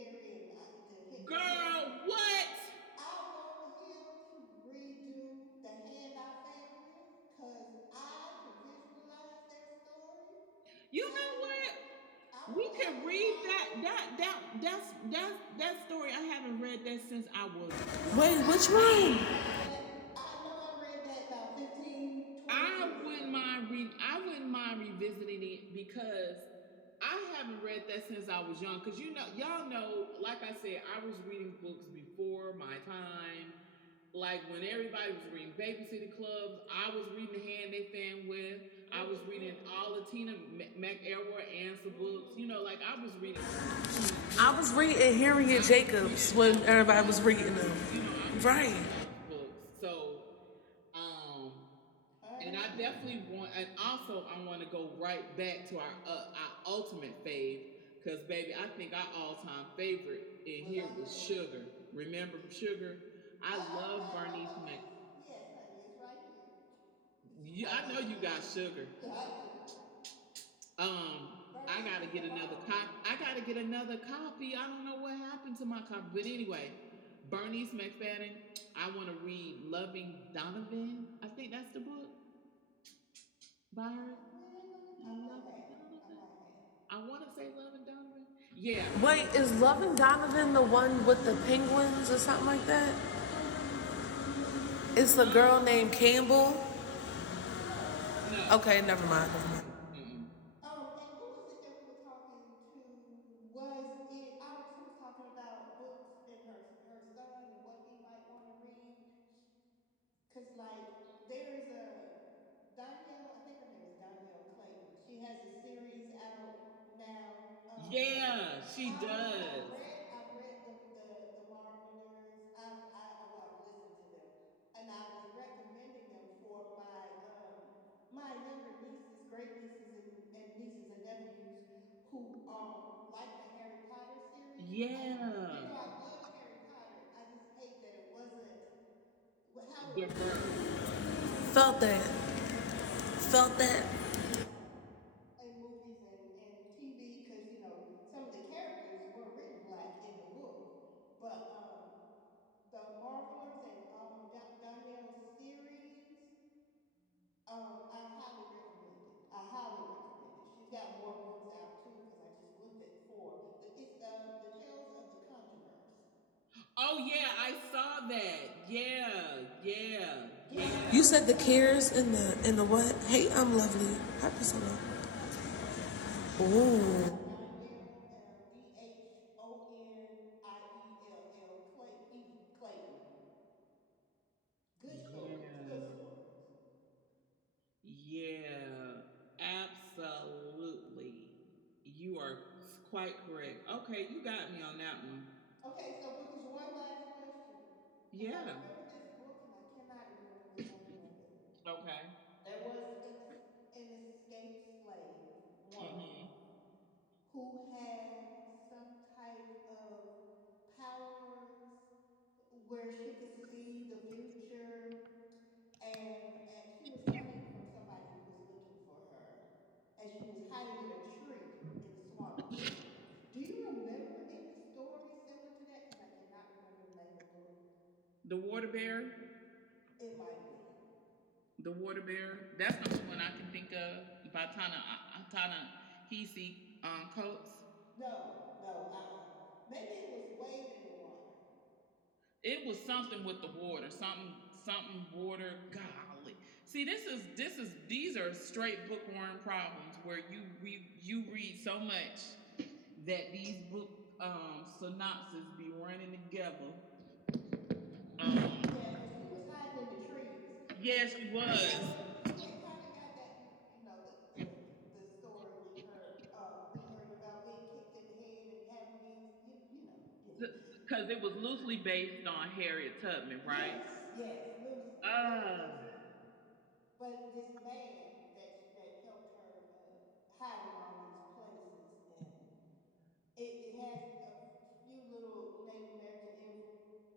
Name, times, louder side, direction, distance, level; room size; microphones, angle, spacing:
voice 1, 0.0-1.8 3.0-7.0 7.3-10.4 11.0-11.7 12.3-13.7 18.8-19.8 20.1-23.4 38.9-39.6 41.8-42.5 43.2-43.9 52.2-52.7 60.6-61.5 63.5-64.9 65.1-66.5 67.5-68.2 69.0-69.7 71.5-72.7 84.0-86.6 97.6-98.5 99.7-100.2 100.6-106.0 106.3-109.0 109.3-109.4 110.3-110.8 111.2-112.1 112.7-116.5 116.8-118.2 118.8-124.3 124.7-127.7 128.1-135.1 135.5-138.5 139.4-140.7 141.1-144.8 145.4-150.6 151.2-151.9 152.6-156.2 157.5-163.3 163.6-165.9 170.4-171.8 174.3-174.6 174.9-175.8 176.5-182.3 182.6-183.0 184.8-186.4 195.6-197.7 198.2-201.3 202.4-203.3 203.7-204.0 204.3-204.5 204.8-206.2 207.3-208.3 208.7-210.1 210.7-211.7 212.5-215.0 215.8-219.4 220.0-221.4 221.8-222.3 222.7-223.0 223.3-227.5 230.0-230.8 237.9-239.3 239.7-241.4 258.7-260.5 261.5-262.0 262.3-264.5 264.9-270.4 273.4-273.8 274.1-276.0 277.0-282.5 283.4-284.4 284.8-286.7, equal, 25° left, 2.9 m, -51 dB
voice 2, 1.2-2.8 10.7-11.8 12.5-19.3 22.5-26.4 27.0-33.6 34.1-38.7 38.9-43.5 43.9-45.0 45.5-49.5 49.8-50.3 50.9-51.7 52.4-57.6 58.0-63.0 63.4-64.8 67.2-68.9 70.0-70.5 70.8-71.3 71.7-76.8 77.2-82.1 82.8-84.2 85.0-86.3 86.9-90.1 95.2-95.8 98.2-98.6 99.4-100.3 117.8-119.7 134.6-135.7 139.8-140.6 166.5-171.1 184.9-185.9 187.8-189.1 189.4-191.3 191.9-192.4 192.7-195.3 198.1-198.6 200.6-201.1 201.6-202.2 205.8-206.3 217.1-217.2 221.6-221.8 222.2-222.8 228.2-229.3 231.6-237.4 242.4-253.9 254.2-259.0 260.7-261.9 262.2-262.5 264.4-264.5 270.4-270.6 270.9-273.8 275.0-275.8 282.2-282.3, right 6 dB, 50° right, 0.4 m, -41 dB
voice 3, 17.7-19.7 43.4-49.1 88.7-99.6 140.1-144.5 170.6-177.1, left 6 dB, 65° left, 0.3 m, -29 dB
25.0 x 9.0 x 2.4 m
head